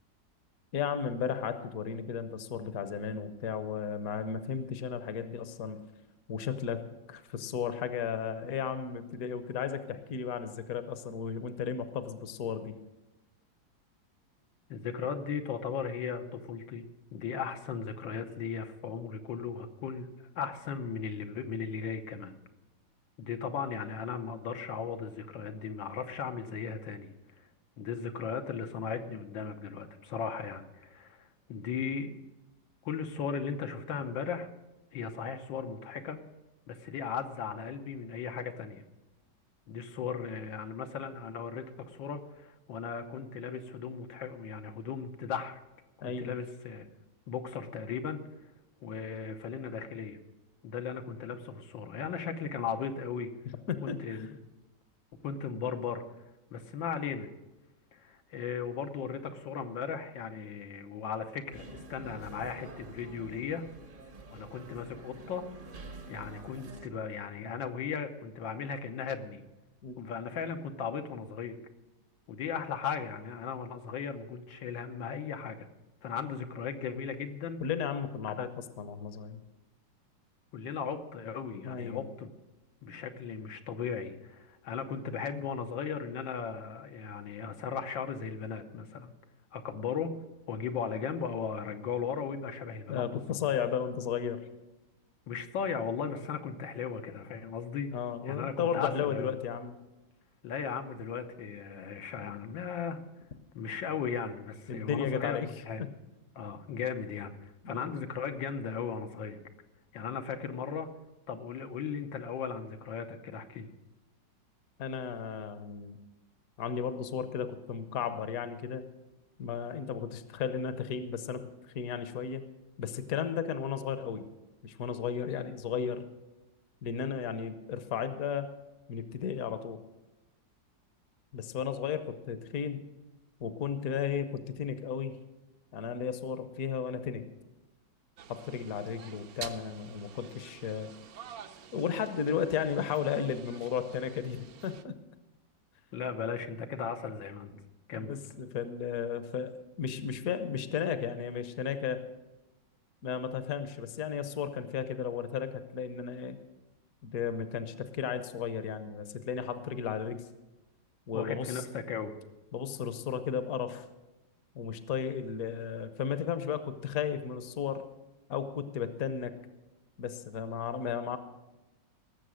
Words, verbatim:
إيه يا عم، امبارح قعدت توريني كده انت الصور بتاع زمان وبتاع، وما ما فهمتش انا الحاجات دي اصلا. وشكلك في الصور حاجه. ايه يا عم، ابتدائي وكده، عايزك تحكي لي بقى عن الذكريات اصلا و... وانت ليه محتفظ بالصور دي؟ الذكريات دي تعتبر هي طفولتي، دي أحسن ذكريات ليا في عمري كله، وهتكون أحسن من اللي من اللي جاي كمان. دي طبعا يعني أنا ما أقدرش أعوض الذكريات دي، ما أعرفش أعمل زيها تاني. دي الذكريات اللي صنعتني قدامك دلوقتي بصراحة يعني. دي كل الصور اللي أنت شفتها امبارح هي صحيح صور مضحكة، بس دي أعز على قلبي من أي حاجة تانية. دي الصور، آه، يعني مثلا انا وريتك صورة وانا كنت لابس هدوم مضحك، يعني هدوم تضحك، كنت ايوه. لابس آه، بوكسر تقريبا وفانلة داخلية. ده اللي انا كنت لابسه في الصورة، يعني شكلي كان عبيط قوي. وكنت وكنت مبربر، بس ما علينا. آه، وبرضه وريتك صورة امبارح يعني. وعلى فكرة استنى، انا معايا حتة فيديو ليا وانا كنت ماسك قطة، يعني كنت ب... يعني انا وهي كنت بعملها كأنها ابني. فانا فعلا كنت عبيط وانا صغير، ودي احلى حاجة. يعني انا وانا صغير ما كنتش شايل هم اي حاجة، فانا عندي ذكريات جميلة جدا. كلنا يا عم كنا عباط انا اصلا واحنا صغيرين. كلنا عبط قوي، يعني ايوه. عبط بشكل مش طبيعي. انا كنت بحب وانا صغير ان انا يعني اسرح شعري زي البنات مثلا، اكبره واجيبه على جنب او ارجعه لورا ويبقى شبه البنات آه، كنت بالظبط. صايع بقى وانت صغير. مش صايع والله، بس انا كنت حلوه كده، فاهم قصدي؟ اه، يعني انا انت كنت برضه حلاوه عسل دلوقتي يا قوي. عم. لا يا عم دلوقتي آه، شا- يعني ما مش قوي يعني، بس وانا الدنيا جت صغير كنت عليك. حلو. اه جامد يعني. فانا عندي ذكريات جامده قوي وانا صغير. يعني انا فاكر مره. طب قول لي قول لي انت الاول عن ذكرياتك كده، احكي لي. انا عندي برضه صور كده، كنت مكعبر يعني كده. ما انت ما كنتش تتخيل ان انا تخين، بس انا كنت تخين يعني شويه. بس الكلام ده كان وانا صغير قوي، مش وانا صغير يعني صغير. لان انا يعني ارفعت بقى من ابتدائي على طول. بس وانا صغير كنت تخين. وكنت بقى ايه، كنت تنك قوي. يعني انا ليا صور فيها وانا تنك، حط رجل على رجل وبتاع. ما ما كنتش. ولحد دلوقتي يعني بحاول اقلل من موضوع التناكه دي. لا بلاش، انت كده عسل زي ما انت. كمل. بس فال فمش مش فا... مش تناكه، يعني هي مش تناكه. ما ما تفهمش، بس يعني هي الصور كان فيها كده، لو وريتها لك هتلاقي ان انا ايه. ده ما كانش تفكير عيل صغير يعني، بس تلاقيني حاطط رجل على رجل. واخد في وببص نفسك قوي. ببص للصورة كده بقرف. ومش طايق ال- فما تفهمش بقى، كنت خايف من الصور او كنت بتنك. بس فما ما ما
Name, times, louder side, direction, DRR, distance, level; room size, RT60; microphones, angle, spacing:
voice 1, 0.7-5.8 6.3-6.8 7.1-12.7 46.0-46.4 53.7-54.2 69.8-69.9 77.6-79.4 81.6-82.0 92.9-94.4 97.9-99.8 104.7-105.5 105.8-105.9 107.6-107.9 114.8-116.0 116.6-118.9 119.4-121.4 121.7-122.4 122.8-124.3 124.6-126.1 126.8-128.5 128.9-129.8 131.3-132.8 133.4-135.2 135.7-137.2 138.3-140.9 141.7-144.9 148.0-149.5 149.8-152.0 153.0-156.4 157.0-160.2 161.1-161.6 162.5-163.9 164.5-167.8 168.3-169.3 170.0-171.2, left 7 dB, 55° left, 10 dB, 1.2 m, -34 dB
voice 2, 14.7-16.8 17.1-22.3 23.2-27.1 27.4-27.5 27.8-32.2 32.8-34.5 34.9-36.2 36.7-38.8 39.7-45.6 46.0-46.9 47.3-48.2 48.8-50.2 50.6-53.3 53.8-54.4 55.2-56.0 56.5-57.3 57.9-63.7 64.3-65.5 66.1-69.4 70.0-71.6 72.3-75.7 76.0-77.6 78.4-78.5 80.5-82.3 82.8-89.1 89.5-90.2 90.5-93.2 95.3-97.9 98.3-99.3 100.4-103.0 103.5-105.4 105.7-105.8 106.3-109.4 109.9-110.9 111.3-113.7 145.9-147.6 147.9-148.2 161.1-162.1, left 6 dB, 85° left, 6 dB, 1.7 m, -37 dB
sound 1, 61.5-66.9, right 2 dB, 40° right, 0.8 m, -48 dB
sound 2, 138.2-144.8, right 8 dB, 60° right, 1.0 m, -49 dB
18.5 x 7.3 x 6.3 m, 1.0 s
omnidirectional pair, 2.0 m